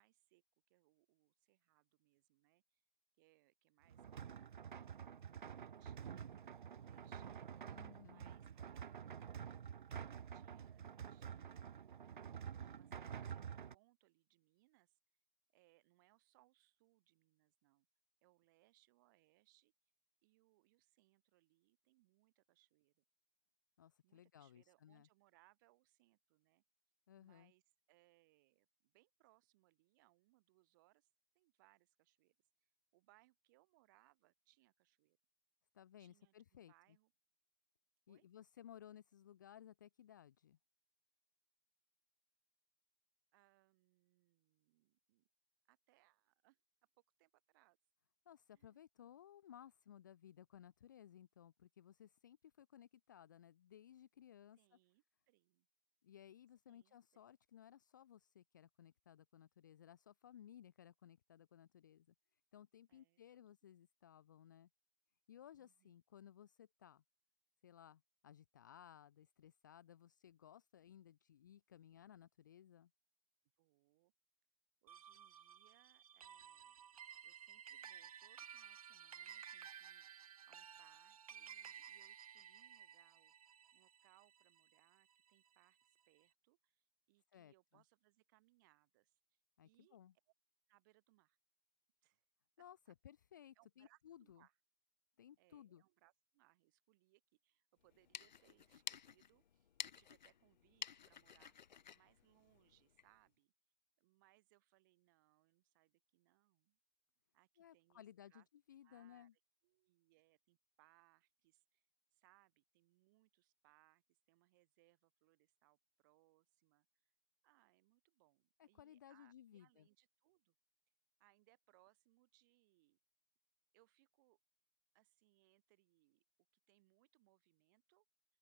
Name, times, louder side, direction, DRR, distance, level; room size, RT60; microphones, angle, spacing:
voice 1, 0.0-2.8 3.2-6.0 6.5-11.7 12.5-15.0 15.5-17.9 18.2-19.7 20.2-23.0 24.0-26.6 27.1-27.6 27.9-31.1 31.3-35.2 36.0-37.1 38.1-38.3 43.3-45.3 45.7-46.6 47.2-47.8 48.5-48.8 54.5-55.7 56.7-57.0 62.9-63.5 65.5-65.9 73.6-74.1 74.8-76.8 77.2-90.0 90.7-91.4 92.0-92.2 92.9-93.0 93.5-94.6 95.4-103.5 104.0-106.8 107.3-108.0 108.3-108.5 108.8-109.3 109.6-111.9 112.1-117.1 117.4-120.5 121.2-123.0 123.7-124.4 124.9-126.2 126.7-128.0, right 21 dB, 20° right, 3.0 m, -75 dB
sound 1, 3.9-13.8, right 8 dB, 55° right, 0.8 m, -49 dB
voice 2, 7.7-8.3 23.8-25.1 27.1-27.5 35.7-36.7 38.1-40.6 48.3-54.6 56.0-64.7 65.3-67.0 67.6-72.9 87.3-87.8 89.6-90.1 92.6-92.8 93.0-94.5 95.2-95.8 107.6-109.3 118.6-119.9, left 10 dB, 20° left, 0.7 m, -60 dB
sound 2, 74.9-85.5, right 8 dB, 40° right, 1.2 m, -56 dB
sound 3, 97.8-103.2, left 8 dB, 50° left, 0.9 m, -52 dB
open air
hypercardioid pair, 170°, 29 cm